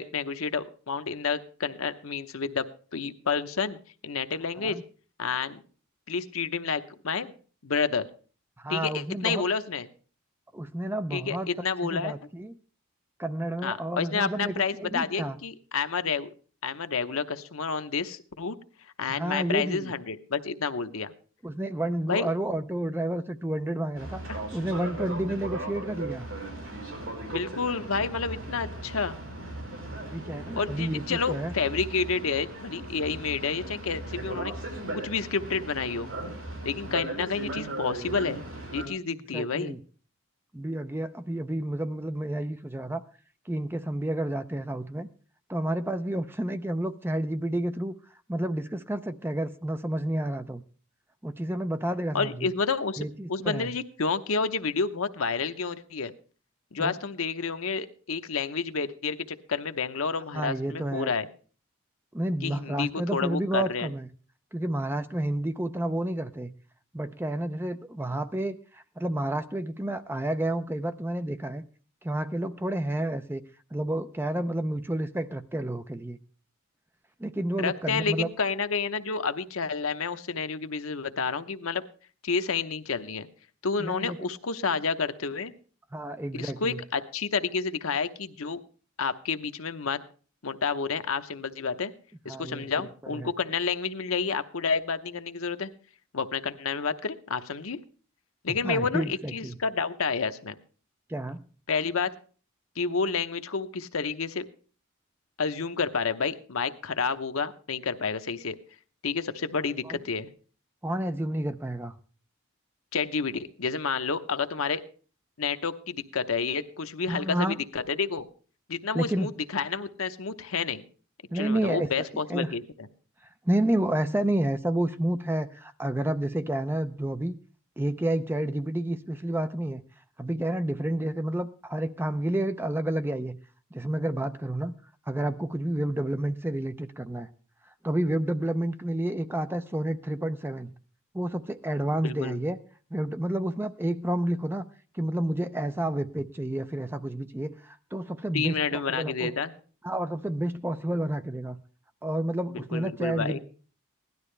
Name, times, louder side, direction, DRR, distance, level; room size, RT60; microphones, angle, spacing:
voice 1, 0.0-3.8 4.0-4.8 5.2-5.6 6.1-7.3 7.6-8.1 8.7-9.9 11.1-11.4 11.6-12.1 13.6-16.3 16.6-18.6 19.0-21.1 22.1-22.3 24.3-24.4 27.3-29.2 30.6-34.5 34.9-36.1 36.6-38.4 38.7-39.8 52.1-56.1 56.7-61.3 62.4-63.9 77.6-81.8 82.2-83.3 83.6-85.5 86.4-88.6 89.0-90.0 90.4-91.9 92.2-95.7 96.1-97.8 98.4-100.5 101.7-102.1 102.8-104.4 105.4-108.6 109.0-110.3 112.9-114.8 115.4-118.3 118.7-120.8 121.3-122.9 142.0-142.4 148.3-149.5 152.5-153.4, left 5 dB, 80° left, 10 dB, 0.9 m, -29 dB
voice 2, 8.6-9.4 10.5-11.5 11.8-12.5 13.2-15.4 19.1-19.9 21.4-24.2 24.5-26.3 30.0-31.5 39.3-39.8 40.5-43.0 43.5-45.1 45.5-47.9 48.3-50.6 51.2-52.5 53.0-53.7 56.8-56.9 60.3-61.1 62.1-64.1 64.5-66.5 66.9-71.6 72.0-73.4 73.7-76.2 77.2-78.3 83.8-84.2 85.9-86.8 92.3-92.7 93.1-93.3 98.5-99.6 101.1-101.4 109.8-110.0 110.8-112.0 117.1-117.6 118.9-119.3 121.3-121.9 122.3-122.5 123.4-127.4 127.8-129.8 130.2-133.4 133.7-134.7 135.1-137.3 137.8-140.7 141.1-142.6 142.9-144.7 144.9-149.3 149.8-151.6 152.0-153.4, right 1 dB, 10° right, 9 dB, 0.5 m, -30 dB
Boat Water vehicle, 23.9-38.9, right 2 dB, 75° right, 5.3 m, -37 dB
17.0 x 12.0 x 3.3 m, 0.39 s
head